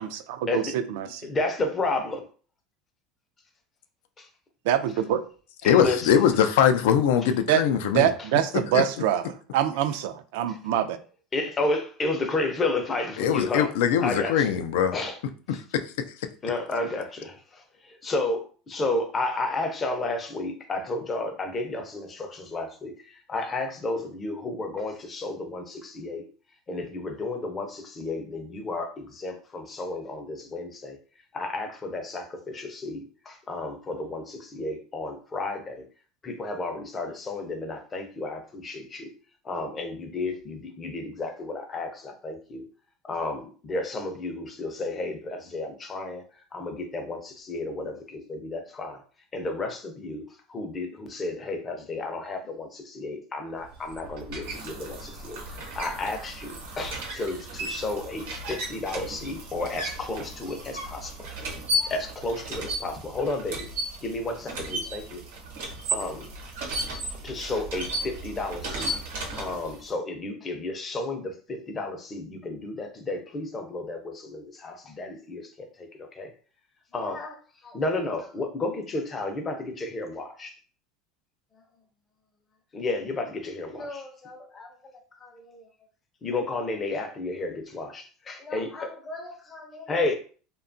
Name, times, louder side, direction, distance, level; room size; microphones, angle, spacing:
voice 1, 0.0-1.1 4.7-5.2 7.5-9.2 9.5-11.0, right 10 dB, 75° right, 0.3 m, -25 dB
voice 2, 1.2-2.2 5.6-6.2 8.2-8.3 10.5-10.6 11.3-13.7 14.0-14.5 14.9-15.2 15.5-15.6 16.4-26.2 26.7-31.0 31.3-35.8 36.2-39.1 39.4-42.6 43.0-46.2 46.5-49.0 49.3-50.2 50.5-61.3 61.8-63.7 64.0-65.2 65.9-66.3 67.2-68.9 69.4-76.3 76.9-80.6 82.7-85.7 86.2-90.2, left 2 dB, 20° left, 0.5 m, -32 dB
voice 3, 5.6-8.1 8.7-8.8 13.2-14.9, left 8 dB, 85° left, 0.3 m, -21 dB
sound 1, 53.6-69.9, right 1 dB, 90° right, 0.9 m, -35 dB
2.7 x 2.2 x 2.5 m
supercardioid pair, 150°, 0 cm